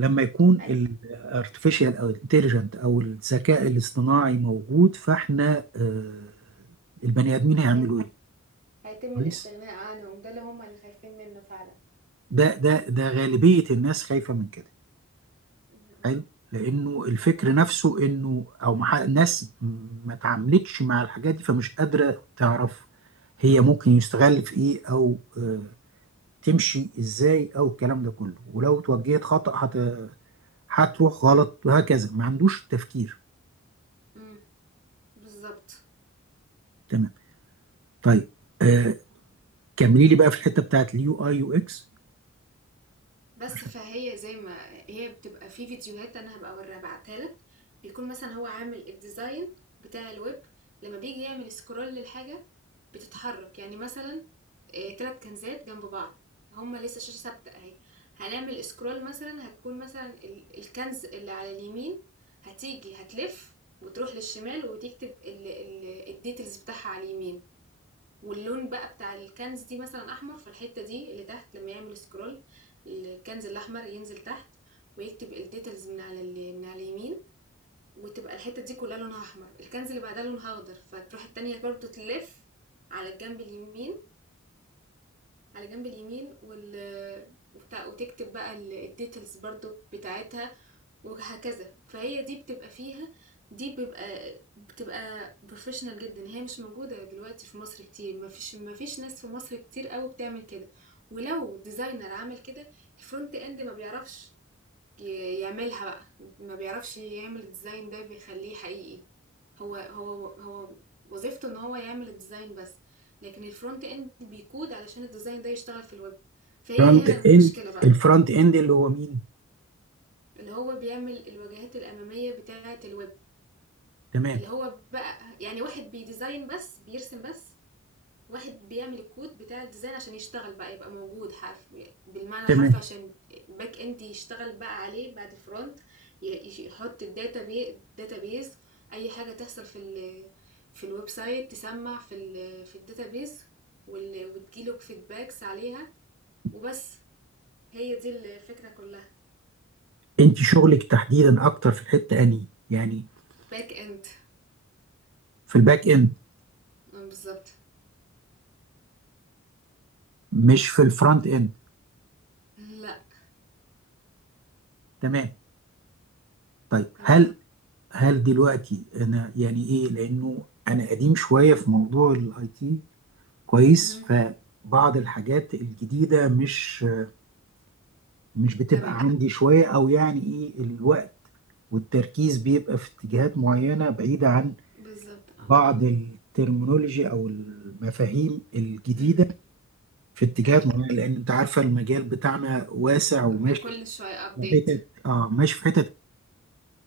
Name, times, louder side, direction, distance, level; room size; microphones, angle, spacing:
voice 1, 0.0-6.3 7.0-8.1 9.2-9.4 12.3-14.5 16.0-16.2 16.5-22.8 23.4-25.7 26.4-30.1 30.7-33.1 36.9-37.1 38.0-38.2 38.6-38.9 39.8-41.8 116.8-117.5 117.8-119.2 124.1-124.4 132.5-132.8 150.2-153.0 155.5-156.1 160.3-161.5 165.0-165.3 166.7-167.3 167.9-172.8 173.5-174.3 174.6-177.1 178.3-181.1 181.7-184.5 185.5-189.2 190.2-193.6 194.4-194.8 195.0-195.9, right 4 dB, 75° right, 0.6 m, -21 dB
voice 2, 8.8-11.8 15.7-16.1 17.2-17.5 34.1-34.4 35.2-35.8 43.4-49.5 49.8-50.4 50.8-52.4 52.9-54.2 54.7-56.1 56.5-62.0 62.4-63.5 63.8-67.4 68.2-77.2 78.0-82.4 82.9-84.0 85.5-89.7 90.0-90.8 91.0-104.3 105.0-109.0 109.6-110.7 111.0-112.7 113.2-116.1 116.6-118.0 120.4-123.1 124.3-127.4 128.3-143.4 143.9-145.9 146.5-147.0 147.7-149.1 153.5-154.2 156.9-157.5 162.6-163.3 167.0-167.3 173.8-174.1 178.7-179.0 184.8-185.5 189.0-189.2 190.5-190.7 193.3-194.8, right 2 dB, 40° right, 3.9 m, -38 dB
11.0 x 8.1 x 2.9 m
head